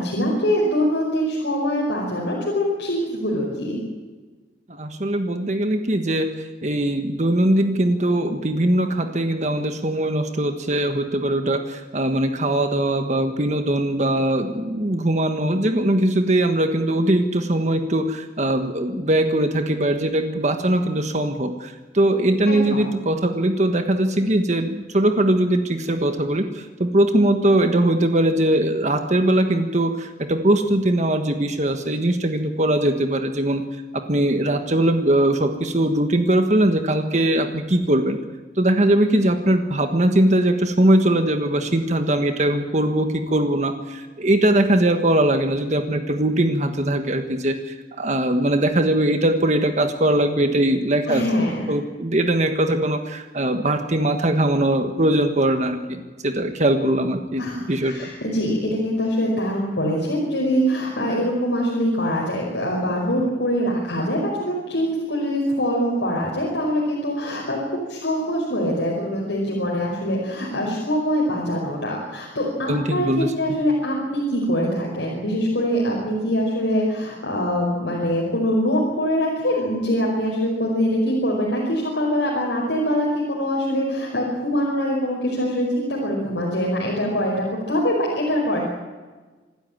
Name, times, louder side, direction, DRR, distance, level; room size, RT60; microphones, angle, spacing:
voice 1, 0.0-3.8 22.5-22.9 51.1-51.7 57.4-88.6, equal, 85° left, -3 dB, 5.1 m, -23 dB
voice 2, 4.7-6.3 6.6-33.6 34.1-38.2 38.6-51.2 51.7-58.1 72.7-73.3, right 1 dB, 40° right, 6 dB, 1.4 m, -21 dB
26.0 x 13.0 x 9.0 m, 1.3 s
head